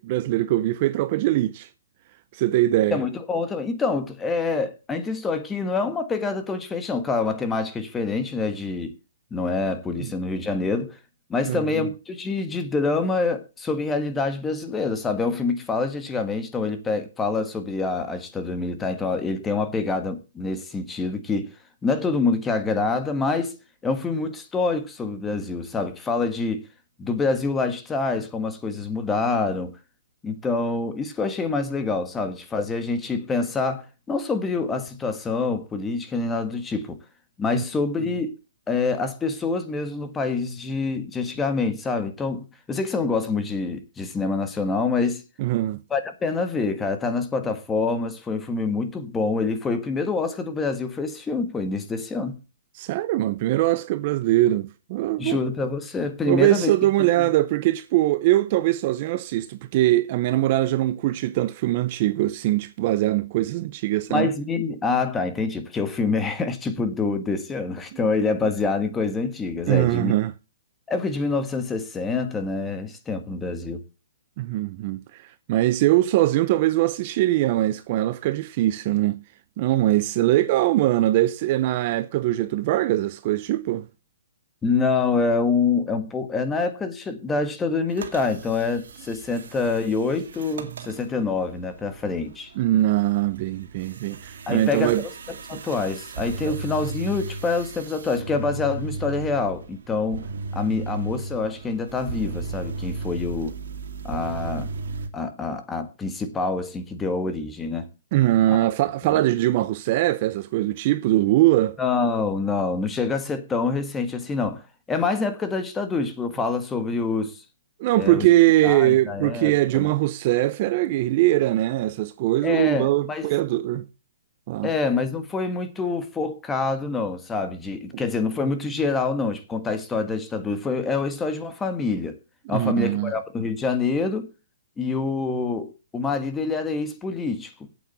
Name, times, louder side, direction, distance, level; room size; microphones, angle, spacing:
voice 1, 0.0-1.7 2.3-3.0 10.0-10.1 11.4-11.9 37.6-37.7 45.4-45.8 52.7-55.4 56.3-64.3 69.7-70.3 74.4-75.0 75.5-79.2 79.6-83.8 92.6-95.0 95.5-95.6 96.5-96.6 108.1-111.8 117.8-123.8 124.5-124.7 132.5-133.1, right 15 dB, 35° right, 0.6 m, -22 dB
voice 2, 2.9-8.9 9.3-11.0 11.3-21.5 21.8-23.5 23.8-26.7 27.0-29.7 30.2-37.0 37.4-38.3 38.7-45.2 45.9-52.4 55.2-56.7 64.1-70.1 70.9-73.8 84.6-92.5 94.5-95.1 95.5-100.2 100.5-103.6 104.0-104.7 105.1-107.9 108.5-108.6 109.1-109.2 111.8-114.6 114.9-117.4 118.0-118.3 118.6-119.9 122.4-123.3 124.6-132.2 132.5-134.3 134.8-137.5, left 4 dB, 10° left, 1.5 m, -26 dB
sound 1, 87.9-105.1, right 4 dB, 65° right, 2.2 m, -36 dB
8.5 x 8.1 x 8.0 m
hypercardioid pair, 160°, 0 cm